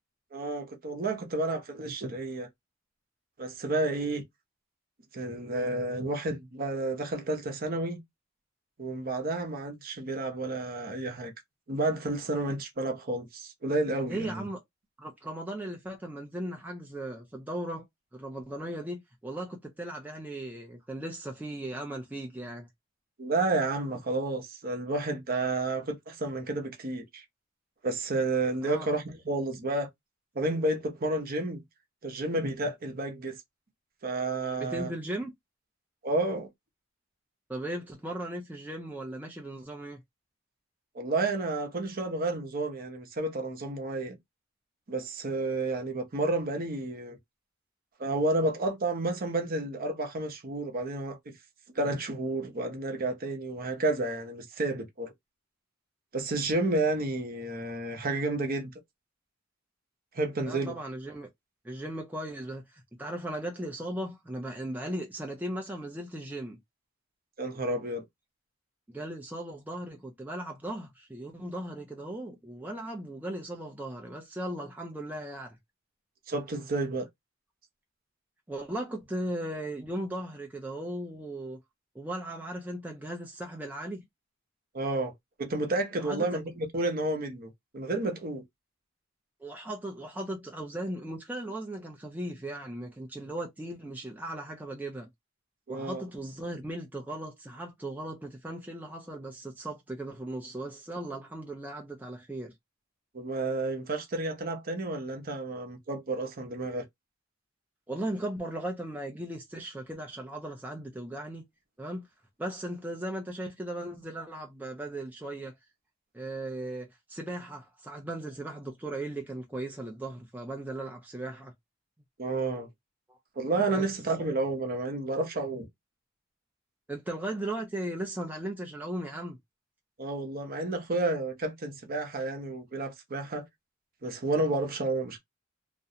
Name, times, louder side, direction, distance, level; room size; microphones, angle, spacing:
voice 1, 0.3-2.5 3.4-4.2 5.1-8.0 8.8-11.3 11.7-14.5 23.2-27.2 27.8-29.9 30.3-31.6 32.0-33.3 34.0-34.9 36.0-36.5 40.9-44.2 44.9-47.2 48.0-51.3 51.8-55.1 56.1-58.7 60.1-60.8 67.4-68.0 76.3-77.1 84.7-85.1 85.4-88.4 95.7-96.0 103.1-106.8 122.2-122.7 123.4-125.7 130.0-133.4 134.0-135.2, right 2 dB, 45° right, 0.7 m, -31 dB
voice 2, 14.1-14.6 15.0-17.8 18.1-22.7 28.6-28.9 34.6-35.3 37.5-40.0 60.5-61.3 61.6-66.6 68.9-75.6 78.5-81.6 81.9-84.0 85.9-86.3 89.4-95.1 95.7-102.5 107.9-111.4 111.8-112.1 112.4-115.5 116.1-121.5 123.1-123.2 123.7-123.9 126.9-129.4, right 1 dB, 10° right, 0.4 m, -37 dB
2.4 x 2.1 x 2.7 m
head